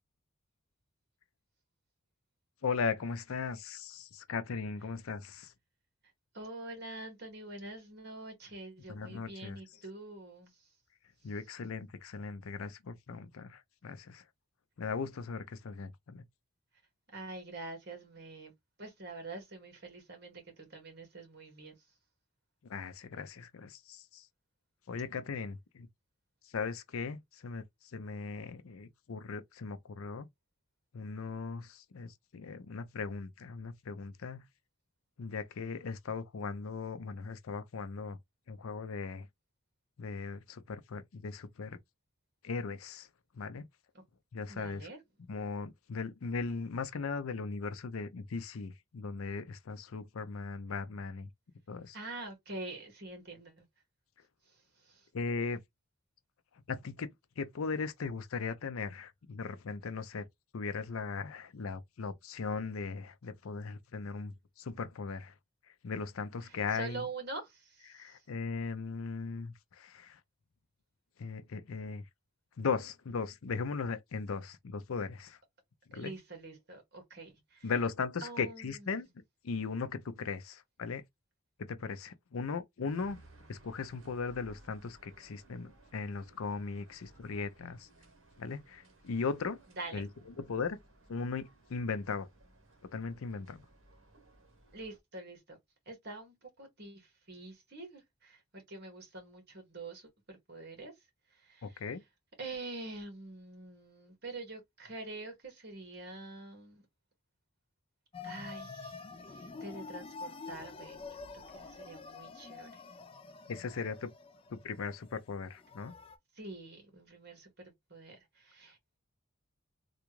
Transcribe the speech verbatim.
Hola, ¿cómo estás? Katherine, ¿cómo estás? Hola Anthony, buenas noches. Yo Buenas muy bien, ¿y noches. tú? Yo excelente, excelente. Gracias por preguntar. Gracias. Me da gusto saber que estás bien también. Ay, gracias. Me, pues la verdad estoy muy feliz también de que tú también estés muy bien. Gracias, gracias, gracias. Oye, Katherine, ¿sabes qué? Se me, se me ocurrió, se me ocurrió unos, este, una pregunta, una pregunta, ya que he estado jugando, bueno, estaba jugando un juego de, de super, de superhéroes, ¿vale? O- Ya sabes, Vale. como del, del, más que nada del universo de D C, donde está Superman, Batman y, y todo eso. Ah, ok, sí entiendo. Eh, ¿A ti qué, qué poderes te gustaría tener? De repente, no sé, tuvieras la, la, la opción de, de poder tener un superpoder de los tantos que ¿Solo hay. uno? Em, eh, eh, eh, dos, dos, dejémoslo en dos, dos poderes, ¿vale? Listo, listo. Ok. De los tantos que Um, existen y uno que tú crees, ¿vale? ¿Qué te parece? Uno, uno, escoges un poder de los tantos que existen en los cómics, historietas, ¿vale? Y otro, Dale. el segundo poder, uno i- inventado, totalmente inventado. Listo, listo. Está un poco difícil porque me gustan mucho dos superpoderes. ¿Ok? Em, pero yo creo que sería... Ay, teletransportarme. Yo creo que ese sería muy chévere. Ese sería tu, tu primer superpoder, ¿no? Sí, mi primer superpoder.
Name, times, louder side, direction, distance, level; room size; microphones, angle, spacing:
voice 1, 2.6-5.5 8.9-9.6 11.2-14.2 14.8-16.2 22.6-24.3 24.9-25.9 26.5-27.6 27.9-30.3 30.9-34.4 35.2-38.2 38.5-39.3 40.0-41.8 42.4-43.1 43.3-43.7 44.3-44.9 45.3-51.3 51.7-52.0 55.1-55.6 56.7-60.3 60.5-65.3 65.8-67.1 67.9-70.2 71.2-72.0 72.6-75.4 75.9-76.1 77.6-79.1 79.4-81.0 81.6-83.2 83.5-87.9 88.4-89.6 89.9-90.8 91.1-92.3 92.9-93.7 101.6-102.0 113.5-114.1 114.5-115.9, left 4 dB, 75° left, 0.5 m, -38 dB
voice 2, 6.3-10.7 17.1-18.5 18.8-21.7 43.9-44.0 44.5-45.0 51.9-53.6 54.4-55.1 66.4-68.2 75.9-77.7 78.2-78.9 89.8-90.0 94.7-95.6 95.8-100.9 101.3-101.8 102.4-106.8 108.2-112.8 116.3-118.8, right 2 dB, 50° right, 1.6 m, -46 dB
sound 1, 82.9-95.0, right 2 dB, 65° right, 1.1 m, -61 dB
sound 2, 108.1-116.2, left 4 dB, 25° left, 0.3 m, -47 dB
3.4 x 2.4 x 3.0 m
head